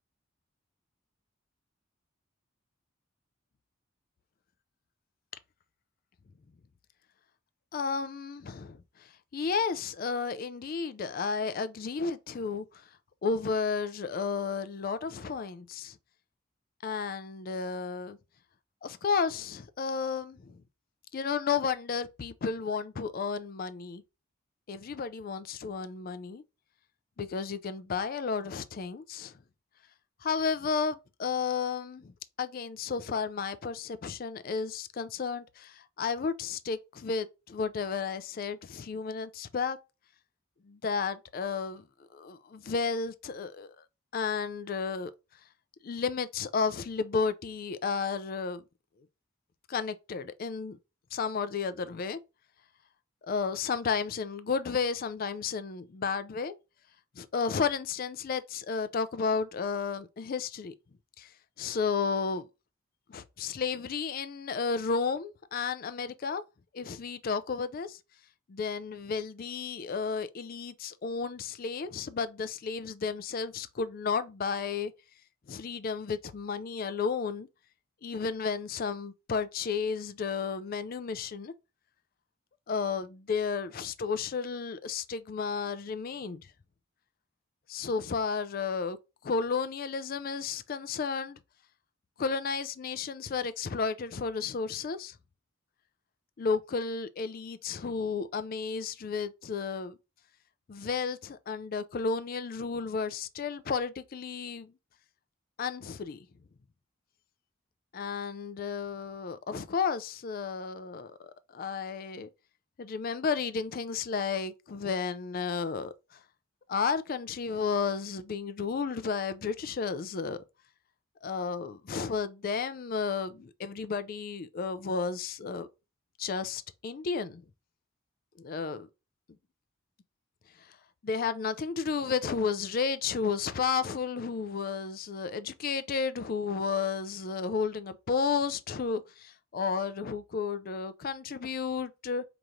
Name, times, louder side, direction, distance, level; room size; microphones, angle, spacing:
voice 1, 7.7-12.8 13.2-16.0 16.8-18.2 18.8-20.6 21.1-24.0 24.7-26.4 27.2-29.3 30.2-32.1 32.4-39.8 40.7-41.8 42.1-43.7 44.1-45.1 45.8-48.6 49.7-50.8 51.1-52.2 53.2-56.5 57.2-60.7 61.2-61.3 61.6-62.5 63.1-66.4 66.7-68.0 68.5-74.9 75.5-77.5 78.0-81.5 82.7-86.4 87.7-89.0 89.2-91.4 92.2-95.2 96.4-100.0 100.7-104.7 105.6-106.3 107.9-112.3 112.8-115.9 116.7-120.4 121.2-125.7 126.2-127.4 128.4-128.9 130.6-130.7 131.0-142.2, left 5 dB, 45° left, 0.4 m, -32 dB
4.9 x 2.9 x 2.6 m
head